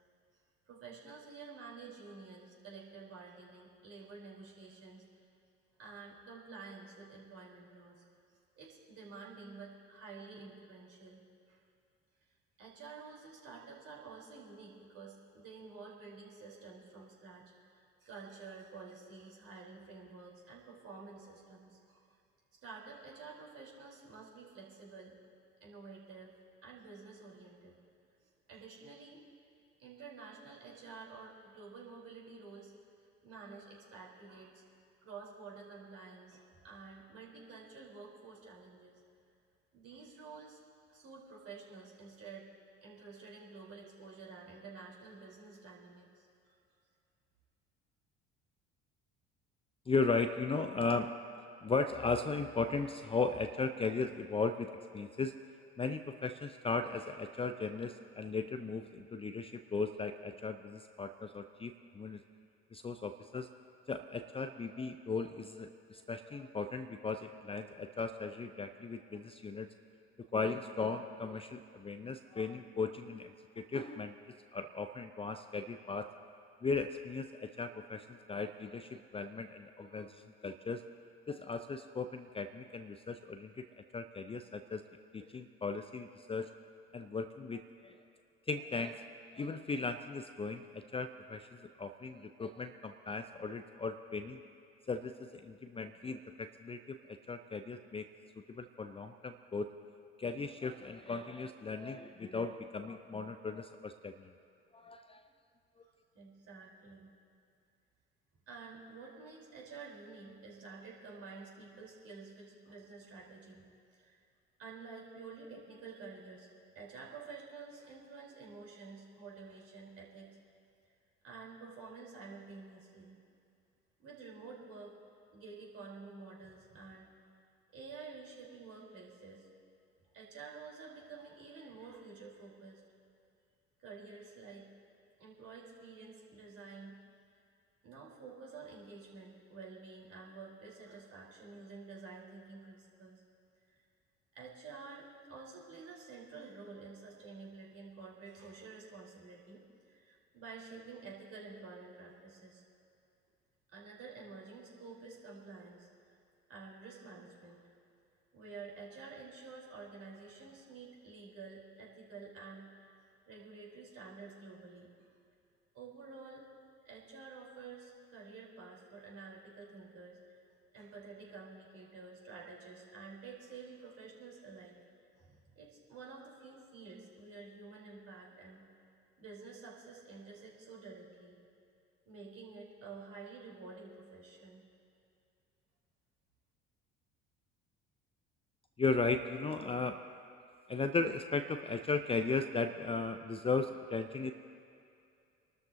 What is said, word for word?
Professionals here manage unions, collective bargaining, labor negotiations, and compliance with employment laws. It's demanding but highly influential. H R roles in startups are also unique because they involve building systems from scratch: culture, policies, hiring frameworks, and performance systems. Startup H R professionals must be flexible, innovative, and business oriented. Additionally, international H R or global mobility roles manage expatriates, cross border compliance, and multicultural workforce challenges. These roles suit professionals instead interested in global exposure and international business dynamics. You're right. You know, um, what's also important is how H R careers evolve with experiences. Many professionals start as a H R generalists and later moves into leadership roles like H R business partners or chief human resource officers. The H R B B role is especially important because it aligns H R strategy directly with business units, requiring strong commercial awareness. Training, coaching, and executive mentors are often advanced career paths where experienced H R professionals guide leadership development and organization cultures. There's also a scope in academic and research oriented H R careers such as teaching, policy research, and working with think tanks. Even freelancing is growing. H R professions are offering recruitment, compliance audits, or training services independently. The flexibility of H R careers makes it suitable for long term growth, career shifts, and continuous learning without becoming monotonous or stagnant. Exactly. And what makes H R unique is that it combines people's skills with business strategy. Unlike purely technical careers, H R professionals influence emotions, motivation, ethics, and performance simultaneously. With remote work, gig economy models, and A I reshaping workplaces, H R roles are becoming even more future focused. Careers like employee experience design now focus on engagement, well being, and workplace satisfaction using design thinking principles. H R also plays a central role in sustainability and corporate social responsibility by shaping ethical employment practices. Another emerging scope is compliance and risk management, where H R ensures organizations meet legal, ethical, and regulatory standards globally. Overall, H R offers career paths for analytical thinkers, empathetic communicators, strategists, and tech savvy professionals alike. It's one of the few fields where human impact and business success intersect so directly, making it a highly rewarding profession. You're right. You know, uh, another aspect of H R careers that uh, deserves attention is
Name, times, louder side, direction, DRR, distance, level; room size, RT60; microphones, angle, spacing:
voice 1, 0.7-5.1 5.8-8.0 8.5-11.2 11.5-11.6 12.6-22.2 22.6-25.2 25.6-26.3 26.6-27.8 28.2-29.3 29.8-32.7 33.2-34.6 35.0-39.0 39.7-40.6 40.9-42.5 42.8-46.5 105.8-107.1 108.5-113.6 113.9-114.2 114.6-116.5 116.7-120.3 121.2-123.2 124.0-125.0 125.3-127.1 127.7-129.5 130.1-132.8 133.8-134.7 135.2-136.9 137.8-143.2 143.7-143.8 144.3-149.6 149.9-152.6 153.7-156.2 156.5-157.7 158.3-162.9 163.3-164.9 165.7-166.4 166.9-170.4 170.7-174.8 175.2-178.6 179.2-181.4 182.1-184.6, right 4 dB, 50° right, -3 dB, 3.8 m, -50 dB
voice 2, 49.9-55.3 55.8-62.2 62.7-63.5 63.9-69.7 70.3-74.1 74.5-76.1 76.6-80.8 81.3-83.6 83.9-84.8 85.1-86.5 86.9-88.0 88.5-89.0 89.3-94.4 94.9-98.1 98.5-99.7 100.2-104.3 104.7-105.2 188.8-190.0 190.7-194.3, left 4 dB, 20° left, 9 dB, 0.6 m, -37 dB
27.0 x 13.0 x 2.7 m, 2.5 s
figure-of-eight pair, 60°, 30 cm